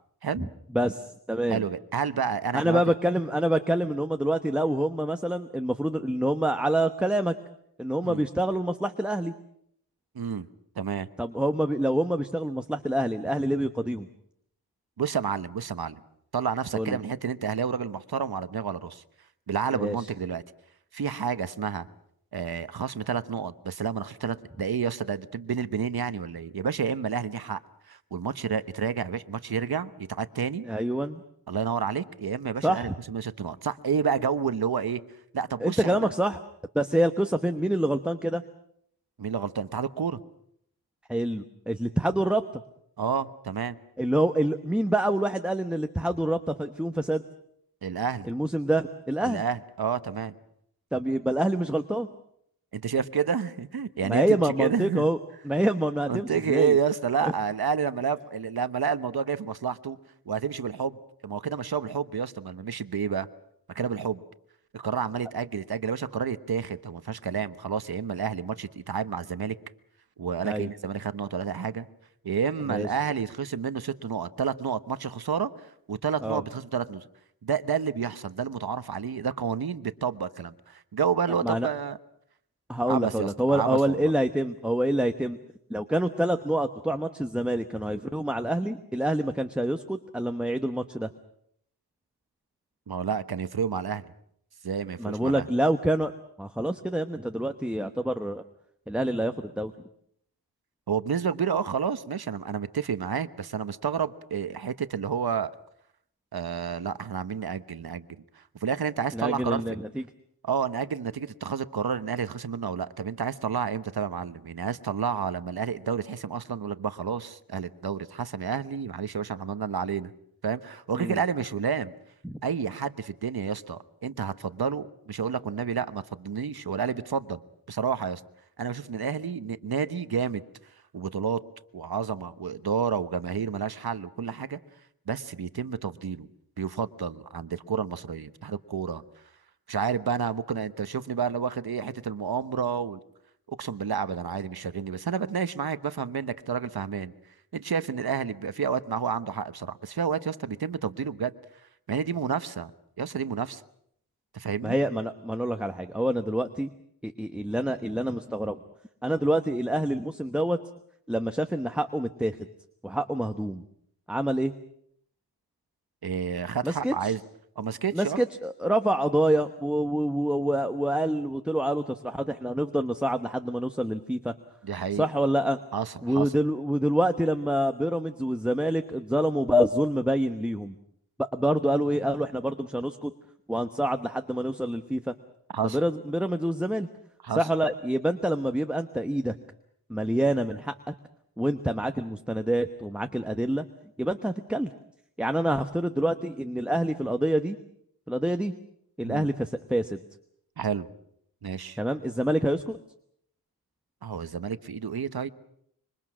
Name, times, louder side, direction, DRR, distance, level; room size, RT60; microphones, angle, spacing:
voice 1, 0.7-1.6 2.5-7.3 7.8-9.3 11.2-14.1 16.7-17.0 19.7-20.0 30.7-31.2 32.6-32.9 35.6-36.4 36.7-38.4 41.1-42.6 44.0-47.2 48.3-49.4 50.9-52.1 54.0-55.2 55.4-56.8 57.2-57.3 70.4-70.7 72.7-72.9 76.2-76.4 81.4-81.7 82.7-85.4 85.7-91.1 95.0-96.1 96.4-98.4 98.9-99.7 109.1-110.0 120.9-121.2 122.2-122.4 154.6-156.7 157.0-158.6 159.0-160.6 161.1-162.4 162.8-163.6 164.1-164.5 166.6-167.1 167.9-174.3 174.9-175.6 176.0-180.7 181.2-183.1 183.5-185.1 185.6-186.9 187.4-189.3 189.9-190.9 191.4-193.6 194.0-194.7 195.2-197.6 198.1-198.5 199.0-200.0 201.8-202.8, right 1 dB, 5° right, 7 dB, 1.1 m, -26 dB
voice 2, 1.5-2.8 8.0-8.3 10.1-10.5 10.8-11.1 15.0-16.0 16.3-19.0 19.5-20.4 20.9-21.9 22.3-27.6 27.9-30.6 31.5-35.0 35.3-36.1 39.2-40.2 43.0-43.8 47.8-48.3 49.2-50.3 52.7-55.1 56.1-60.0 60.3-61.0 61.2-63.3 63.7-64.2 64.7-69.6 70.2-71.9 72.2-77.0 77.4-82.0 82.9-84.1 92.9-94.1 94.6-95.5 100.9-105.5 106.3-108.1 108.4-109.6 110.4-120.1 120.4-121.9 122.4-127.4 127.7-128.2 128.6-130.4 130.9-131.4 131.7-134.6 135.1-136.3 136.6-139.0 139.7-143.0 143.5-147.1 147.5-151.3 151.9-152.7 153.0-153.6 154.3-154.8 166.0-167.2 167.6-168.2 174.6-175.1 175.7-176.3 185.5-185.8 187.2-187.4 199.0-199.3 200.6-200.9 201.4-201.8 204.0-205.3, right 7 dB, 75° right, 13 dB, 1.1 m, -30 dB
26.5 x 24.0 x 6.2 m, 0.69 s
wide cardioid pair, 85°, 38 cm